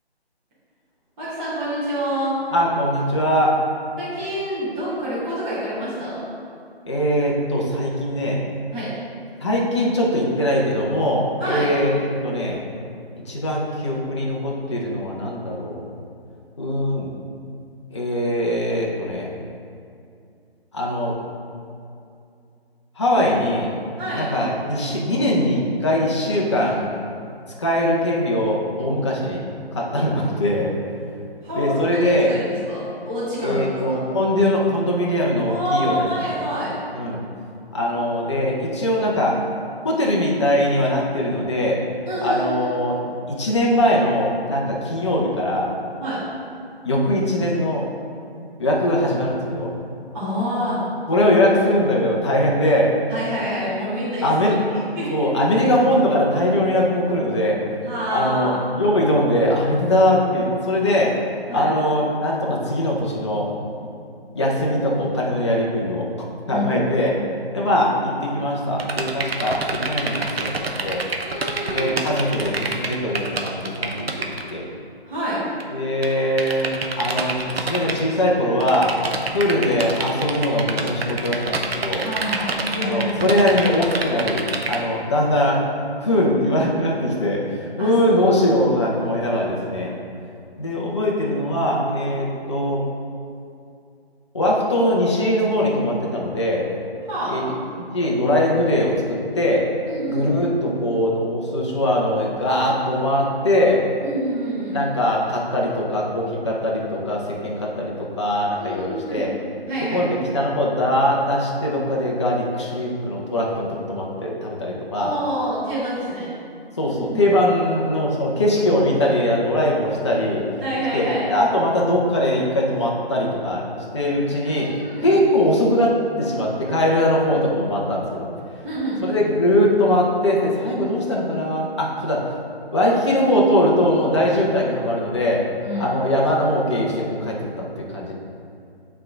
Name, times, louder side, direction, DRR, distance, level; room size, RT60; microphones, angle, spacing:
voice 1, 1.2-2.3 4.0-6.2 8.7-8.9 11.4-11.7 24.0-24.3 31.4-31.7 32.0-33.6 33.9-34.0 35.5-36.8 42.1-42.7 46.0-46.2 50.1-50.8 53.1-55.3 57.8-58.6 61.5-61.7 66.5-67.4 71.2-72.0 75.0-75.4 82.0-83.2 87.8-88.1 97.1-97.4 99.9-100.4 104.0-104.8 108.5-109.3 109.7-110.0 114.9-116.3 116.9-117.2 120.6-121.3 124.5-125.1 128.6-129.0 135.6-136.0, equal, 10° right, -13 dB, 1.1 m, -27 dB
voice 2, 2.5-3.6 6.9-8.4 9.4-12.6 13.3-15.9 16.6-17.1 17.9-19.3 20.7-21.1 23.0-23.7 24.1-26.9 27.6-29.4 29.7-30.7 31.6-32.3 33.4-36.4 36.9-37.2 37.7-39.4 39.8-41.8 42.2-45.7 46.8-47.9 48.6-49.7 51.1-52.9 54.2-54.6 55.1-57.6 58.1-61.2 61.5-63.5 64.3-67.1 67.5-71.0 71.6-74.6 75.7-78.9 79.3-82.1 82.8-85.6 86.0-89.9 90.6-92.8 94.3-96.7 97.3-99.7 100.1-103.8 104.7-109.3 109.9-115.1 116.8-120.4 120.9-123.6 123.9-124.7 125.0-128.3 129.0-132.2 132.7-135.4 135.8-138.1, left 1 dB, 25° left, -3 dB, 0.6 m, -21 dB
sound 1, 68.8-74.5 75.6-75.7 76.0-76.1 76.4-78.0 78.6-84.8, right 4 dB, 70° right, 0.7 m, -26 dB
8.6 x 3.3 x 3.7 m, 2.5 s
figure-of-eight pair, 155°, 32 cm